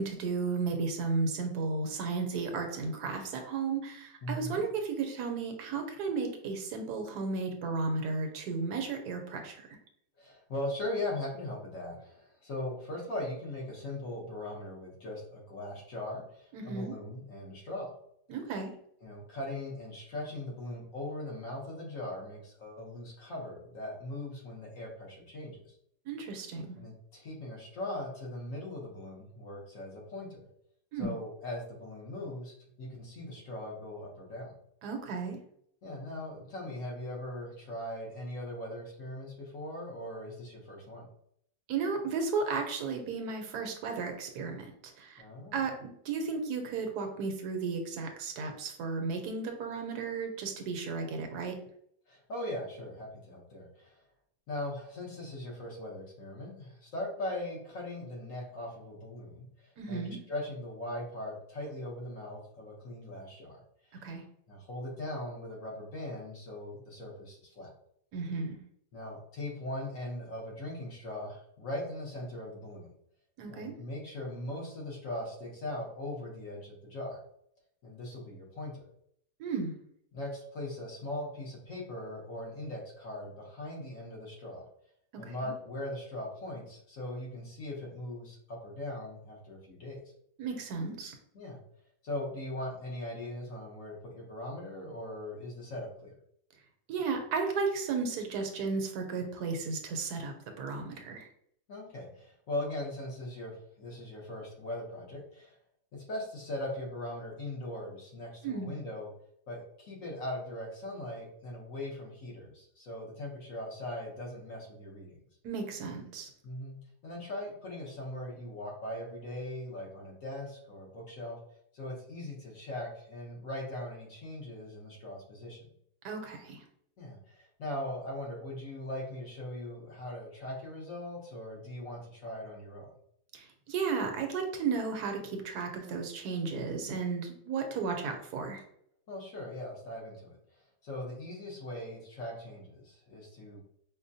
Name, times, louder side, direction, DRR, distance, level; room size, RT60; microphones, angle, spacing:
voice 1, 0.0-9.8 16.5-16.9 18.3-18.7 26.1-26.8 30.9-31.1 34.8-35.4 41.7-44.7 45.0-45.2 45.5-51.5 59.8-60.2 64.0-64.2 68.1-68.6 73.4-73.7 79.4-79.7 85.2-85.5 90.4-91.1 96.9-101.3 108.4-108.8 115.4-116.3 126.0-126.6 133.3-138.6, right 4 dB, 75° right, 4 dB, 1.1 m, -34 dB
voice 2, 4.2-4.7 10.2-17.9 19.0-25.7 26.7-30.4 30.9-34.5 35.8-41.1 45.2-45.6 52.1-54.0 54.5-63.6 63.9-64.0 64.5-67.7 68.9-72.9 73.5-77.2 77.8-78.8 80.1-84.6 85.2-90.0 91.3-91.6 92.0-96.1 101.7-105.5 105.9-109.1 109.5-115.2 116.4-116.8 117.0-121.4 121.7-125.6 127.0-132.9 139.1-140.3 140.8-143.6, left 1 dB, 55° left, -2 dB, 1.3 m, -40 dB
4.9 x 2.1 x 2.6 m, 0.68 s
omnidirectional pair, 1.7 m